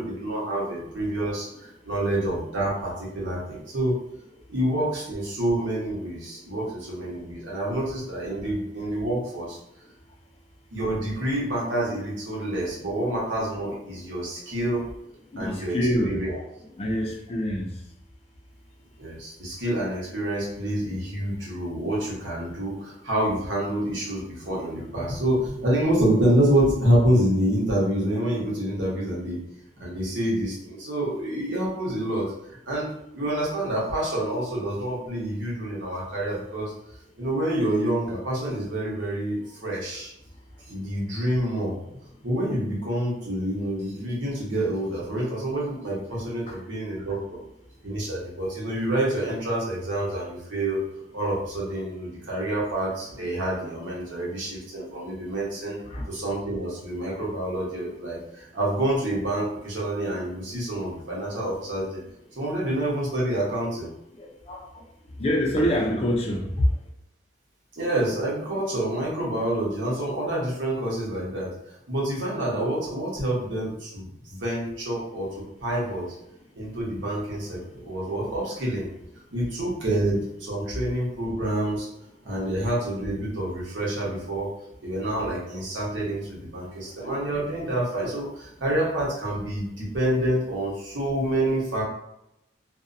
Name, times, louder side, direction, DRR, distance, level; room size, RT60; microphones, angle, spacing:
voice 1, 0.0-3.9 4.5-9.6 10.7-14.9 15.4-15.8 16.1-16.4 19.0-29.4 29.8-32.3 32.7-36.7 37.2-40.1 40.7-41.8 42.2-47.4 47.8-50.8 51.1-55.8 56.1-62.0 62.4-63.9 67.7-71.6 71.9-76.1 76.5-78.9 79.3-81.9 82.2-84.5 84.8-91.8, right 1 dB, 90° right, -5 dB, 1.0 m, -27 dB
voice 2, 7.2-7.6 9.8-9.9 15.3-16.2 16.8-17.8 46.5-46.6 52.2-52.3 55.9-56.1 60.9-61.0 64.2-64.9 65.2-66.7, equal, 35° left, -1 dB, 0.4 m, -26 dB
2.6 x 2.1 x 2.5 m, 0.80 s
head